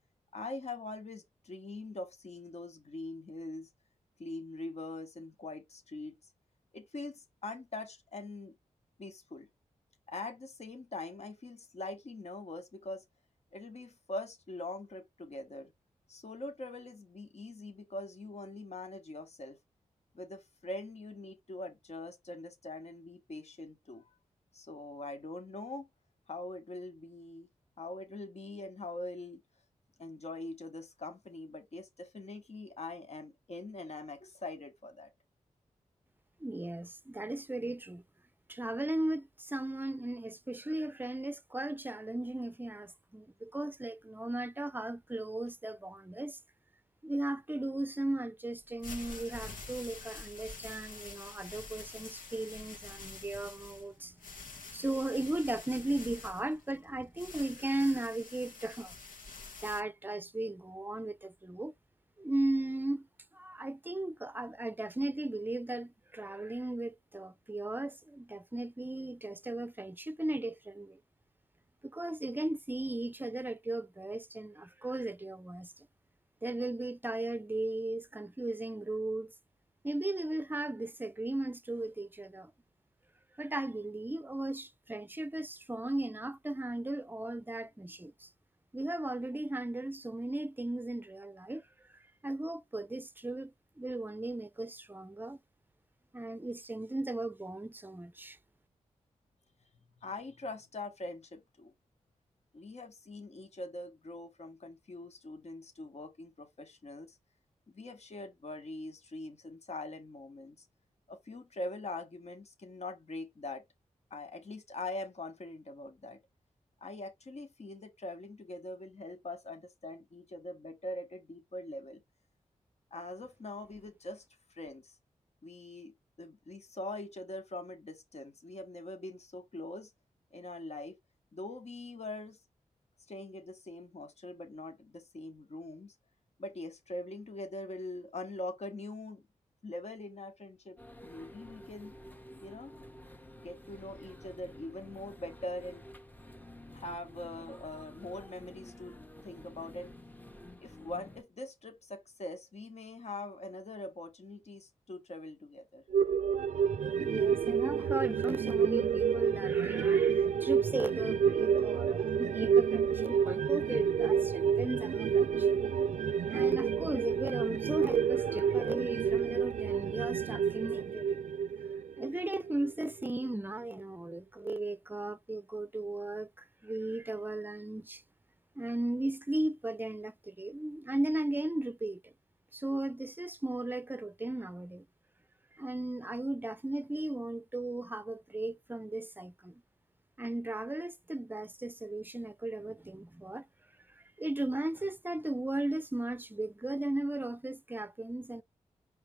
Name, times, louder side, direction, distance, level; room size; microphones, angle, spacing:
voice 1, 0.3-3.7 4.2-6.2 6.7-8.5 9.0-9.5 10.1-13.0 13.5-15.7 16.1-19.6 20.1-24.1 24.5-25.9 26.3-27.5 27.8-29.4 30.0-35.1 41.7-41.8 100.0-101.7 102.5-107.2 107.7-110.7 111.1-113.6 114.1-116.2 116.8-122.0 122.9-125.0 125.4-129.9 130.3-131.0 131.3-132.4 133.1-135.9 136.4-139.2 139.6-140.8 141.0-141.9 142.4-142.7 143.4-145.8 146.7-149.0 149.2-149.9 150.6-155.8, left 2 dB, 55° left, 1.3 m, -43 dB
voice 2, 36.4-38.0 38.5-46.4 47.0-54.2 54.7-58.9 59.6-61.7 62.2-63.1 63.3-71.0 71.8-75.9 76.4-79.3 79.8-82.5 83.3-88.3 88.7-91.6 92.2-95.4 96.1-98.4 157.0-165.6 166.3-171.2 172.0-178.0 178.6-182.1 182.5-184.9 185.5-189.6 190.2-193.5 194.0-198.4, right 2 dB, 15° right, 0.6 m, -36 dB
sound 1, 48.6-59.8, left 3 dB, 85° left, 1.5 m, -48 dB
sound 2, 140.8-151.2, left 1 dB, 15° left, 0.9 m, -51 dB
sound 3, 155.9-172.7 173.1-173.2, right 7 dB, 65° right, 0.4 m, -29 dB
4.8 x 3.3 x 3.3 m
cardioid pair, 40°, 14 cm